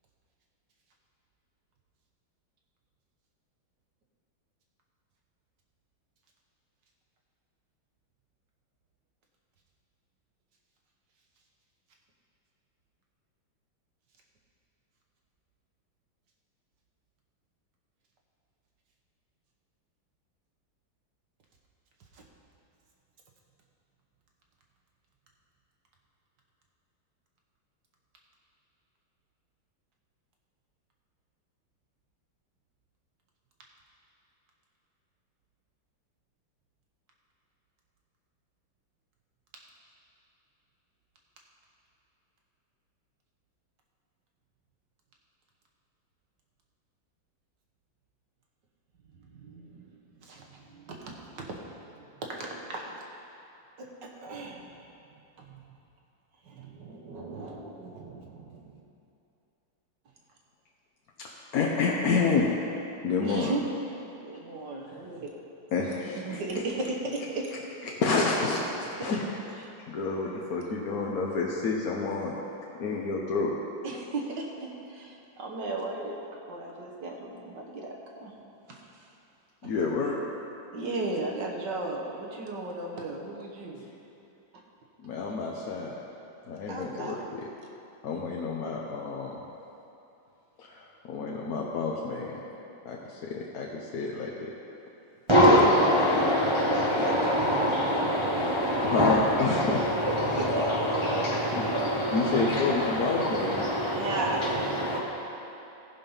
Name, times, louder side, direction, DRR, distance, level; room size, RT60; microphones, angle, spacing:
voice 1, 49.1-53.0 53.8-53.9 54.2-54.8 55.1-55.6 56.4-58.8 63.2-63.6 64.1-65.3 65.7-65.9 66.1-67.6 69.1-69.2 73.8-76.2 76.5-78.3 78.7-79.1 79.6-79.7 80.7-83.8 84.5-84.6 86.7-87.3 95.4-95.5 95.9-96.3 96.9-98.1 100.0-101.5 103.9-105.0, right 2 dB, 65° right, 0 dB, 1.6 m, -36 dB
voice 2, 61.2-62.6 63.0-63.5 65.7-66.4 67.9-69.2 69.9-72.3 72.8-73.5 79.6-80.2 85.0-86.0 86.5-87.4 88.0-89.4 90.6-92.4 92.8-94.5 98.8-99.8 101.5-101.6 102.1-103.7, left 4 dB, 60° left, -2 dB, 1.0 m, -29 dB
voice 3, 95.3-105.0, equal, 30° right, -4 dB, 0.5 m, -25 dB
14.5 x 5.3 x 5.5 m, 2.8 s
omnidirectional pair, 2.2 m